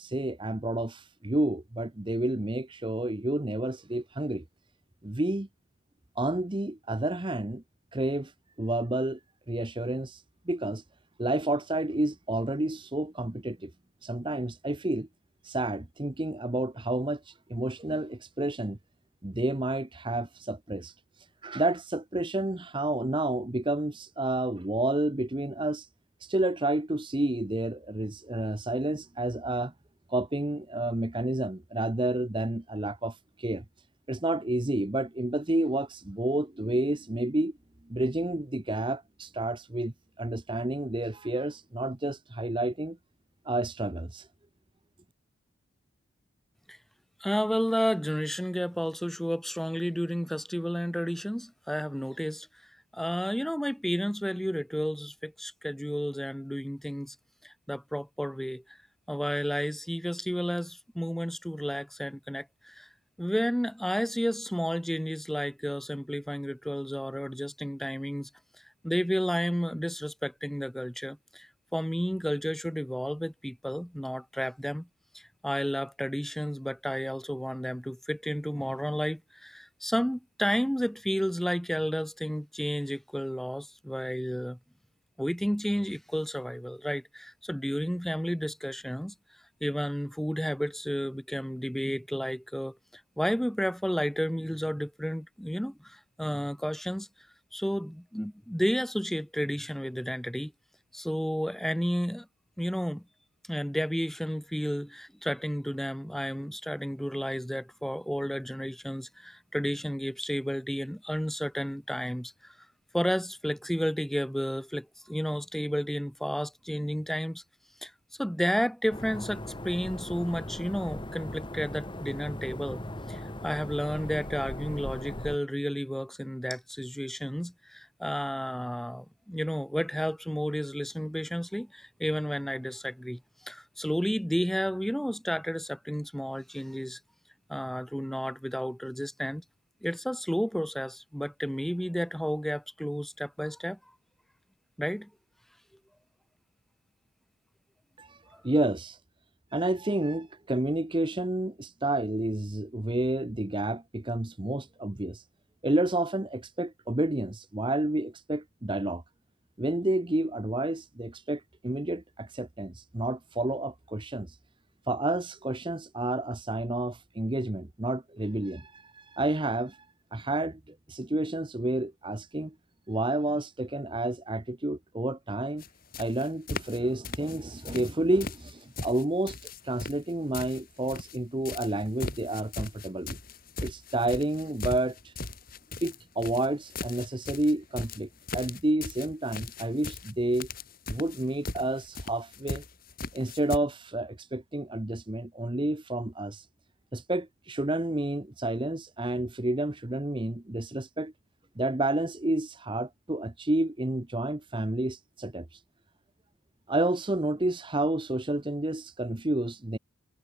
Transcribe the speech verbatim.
say, I'm proud of you, but they will make sure you never sleep hungry. We, on the other hand, crave verbal reassurance because life outside is already so competitive. Sometimes I feel sad thinking about how much emotional expression they might have suppressed. That suppression how now becomes a wall between us. Still, I try to see their res- uh, silence as a coping uh, mechanism rather than a lack of care. It's not easy, but empathy works both ways. Maybe bridging the gap starts with understanding their fears, not just highlighting our struggles. Uh, well, the generation gap also show up strongly during festival and traditions. I have noticed. Uh, you know, my parents value rituals, fixed schedules, and doing things the proper way, uh, while I see festival as moments to relax and connect. When I see a small changes like uh, simplifying rituals or adjusting timings, they feel I am disrespecting the culture. For me, culture should evolve with people, not trap them. I love traditions, but I also want them to fit into modern life. Sometimes it feels like elders think change equal loss, while we think change equals survival, right? So during family discussions, even food habits uh, become debate, like uh, why we prefer lighter meals or different, you know, uh, cautions. So they associate tradition with identity. So any, you know, and deviation feel threatening to them. I'm starting to realize that for older generations, tradition gives stability in uncertain times. For us, flexibility give uh, flex, you know, stability in fast changing times. So that difference explains so much, you know, conflict at the dinner table. I have learned that arguing logical really works in that situations. Uh, you know, what helps more is listening patiently, even when I disagree. Slowly, they have, you know, started accepting small changes uh, through not without resistance. It's a slow process, but maybe that how gaps close step by step, right? Yes, and I think communication style is where the gap becomes most obvious. Elders often expect obedience while we expect dialogue. When they give advice, they expect immediate acceptance, not follow up questions. For us, questions are a sign of engagement, not rebellion. I have had situations where asking why was taken as attitude over time. I learned to phrase things carefully, almost translating my thoughts into a language they are comfortable with. It's tiring, but it avoids unnecessary conflict. At the same time, I wish they would meet us halfway instead of uh, expecting adjustment only from us. Respect shouldn't mean silence, and freedom shouldn't mean disrespect. That balance is hard to achieve in joint family setups. I also notice how social changes confuse them.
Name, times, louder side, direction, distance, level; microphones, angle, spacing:
voice 1, 0.0-4.4 5.0-5.5 6.2-7.6 7.9-8.3 8.6-9.2 9.5-10.8 11.2-13.7 14.0-15.1 15.4-18.8 19.2-20.9 21.4-25.9 26.2-29.7 30.1-33.6 34.1-37.5 37.9-43.0 43.4-44.3 148.0-148.2 148.4-149.0 149.5-155.2 155.6-159.0 159.6-164.4 164.9-169.9 170.1-172.5 172.9-175.6 176.0-183.2 183.6-185.1 185.8-190.5 190.9-192.6 193.1-196.5 196.9-201.1 201.6-205.6 206.7-209.8, right 1 dB, 25° right, 0.8 m, -30 dB
voice 2, 47.2-52.5 52.9-57.2 57.4-58.8 59.1-62.9 63.2-68.3 68.8-74.9 75.1-84.6 85.2-89.1 89.6-97.1 97.5-100.5 100.9-102.3 102.6-103.0 103.5-112.5 112.9-117.4 117.8-117.9 118.2-122.8 123.1-137.0 137.5-139.4 139.8-143.8 144.8-145.1, equal, ahead, 1.0 m, -32 dB
sound 1, 118.9-125.4, left 1 dB, 25° left, 3.1 m, -39 dB
footsteps soft slippers, 175.6-175.7 175.9-176.8 177.0-177.9 178.2-181.2 181.4-193.6, left 2 dB, 45° left, 4.9 m, -38 dB
head